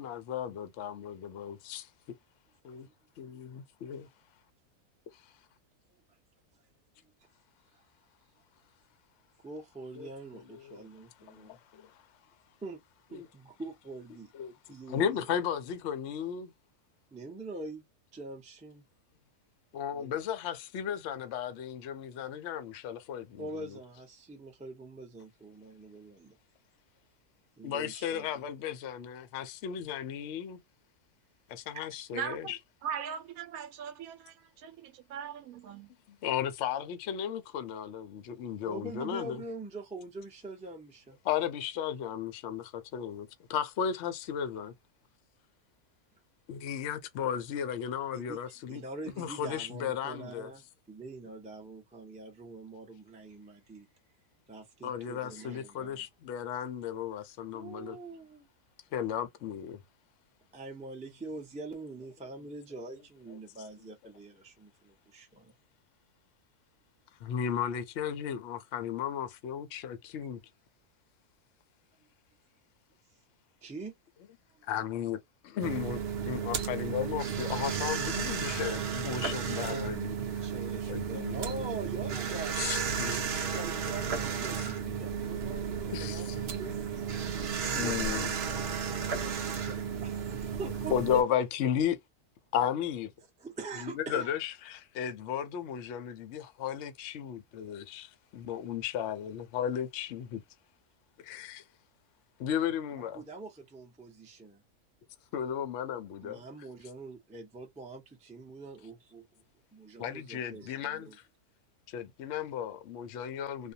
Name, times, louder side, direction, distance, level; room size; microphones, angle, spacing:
voice 1, 0.0-1.9 2.6-2.9 3.2-4.1 5.1-5.2 9.9-11.9 13.1-13.3 14.3-14.5 14.9-16.5 19.7-23.8 27.6-30.6 31.5-32.6 36.2-39.4 41.2-44.7 46.5-48.8 49.2-50.5 54.8-58.0 58.9-59.8 63.3-63.4 67.2-70.4 74.6-76.0 76.3-80.2 80.9-81.4 82.6-83.2 85.9-86.4 87.7-88.3 90.9-92.0 92.5-93.1 93.8-100.4 101.2-101.6 102.4-103.2 105.3-106.4 110.0-111.2 111.9-113.7, left 9 dB, 65° left, 0.7 m, -35 dB
voice 2, 9.4-11.6 12.6-12.8 13.1-14.3 14.7-15.3 17.1-17.8 18.1-18.8 19.9-20.2 23.4-26.4 27.6-28.3 31.7-31.9 38.6-41.2 48.1-48.4 48.7-53.9 54.5-56.0 57.5-58.5 60.5-65.5 73.6-73.9 74.5-74.6 79.5-80.1 80.4-82.5 83.0-87.2 87.8-88.3 89.0-91.2 93.4-94.3 103.1-104.6 106.2-109.4 109.7-111.2, right 3 dB, 10° right, 0.4 m, -44 dB
voice 3, 32.1-32.5 32.8-35.9, right 8 dB, 75° right, 1.0 m, -40 dB
sound 1, 75.6-91.2, right 7 dB, 55° right, 0.7 m, -33 dB
2.5 x 2.2 x 2.7 m
omnidirectional pair, 1.6 m